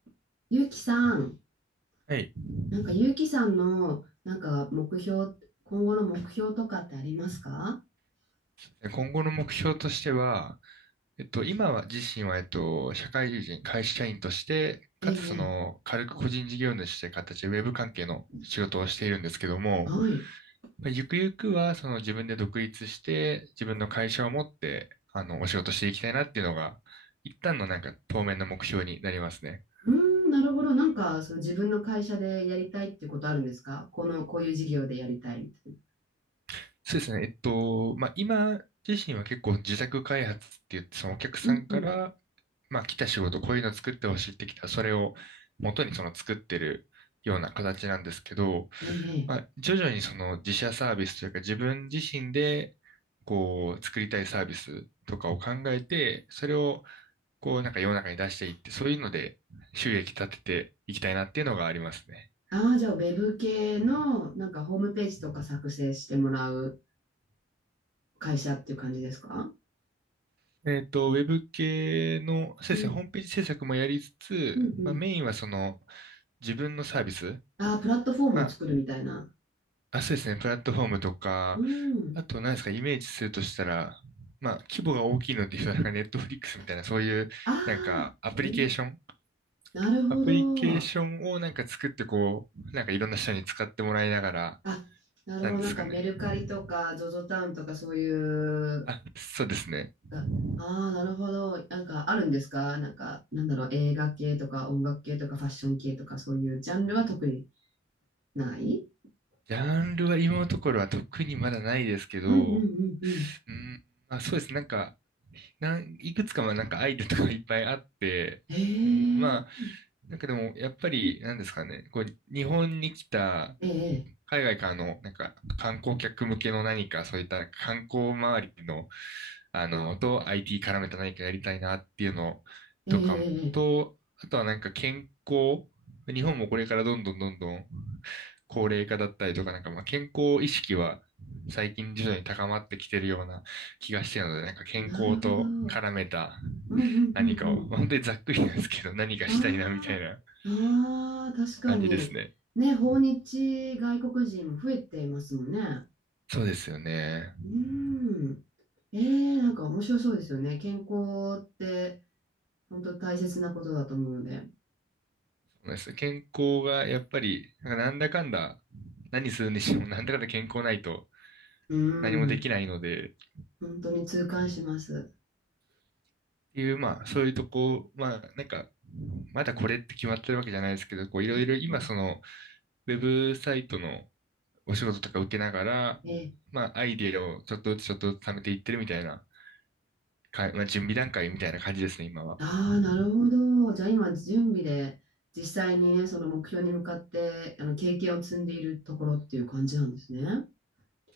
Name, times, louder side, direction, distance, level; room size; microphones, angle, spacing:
voice 1, 0.5-1.4 2.7-5.3 5.7-7.8 15.0-15.5 18.3-18.4 19.9-20.2 29.8-35.7 41.4-41.9 48.8-49.3 62.5-66.7 68.2-69.5 72.7-72.9 74.5-75.0 77.6-79.3 81.6-82.2 87.5-88.1 88.4-88.6 89.7-90.8 94.6-94.8 95.3-98.9 100.1-100.3 100.6-107.4 108.3-108.9 112.3-113.3 118.5-119.7 123.6-124.0 132.9-133.5 144.8-145.7 146.7-147.6 149.3-149.9 150.4-152.1 152.6-155.8 157.4-158.4 158.9-162.0 162.7-164.5 171.7-172.4 173.6-175.1 181.3-181.9 186.0-186.3 192.4-194.9 195.3-200.5, right 1 dB, 80° right, 2.2 m, -29 dB
voice 2, 2.1-3.0 8.6-10.8 11.3-14.8 15.0-19.9 20.8-24.8 25.1-27.1 27.4-29.6 36.5-40.4 40.7-42.1 42.7-46.8 47.2-52.7 53.3-57.0 57.4-62.2 70.6-77.4 78.3-78.5 79.9-81.8 82.3-84.0 84.4-89.0 90.3-94.6 95.4-96.5 98.9-100.6 109.5-112.6 113.0-113.8 114.1-114.9 115.3-118.4 118.8-119.8 120.1-123.5 124.3-133.2 133.5-133.9 134.3-135.6 136.1-140.9 141.2-150.2 151.7-152.3 156.3-157.5 165.6-171.4 172.0-173.1 174.4-174.5 176.5-178.6 178.9-182.6 182.9-184.0 184.7-186.0 186.5-189.6 190.3-192.4 192.6-193.0, right 4 dB, 55° right, 0.6 m, -31 dB
4.0 x 3.4 x 2.6 m
head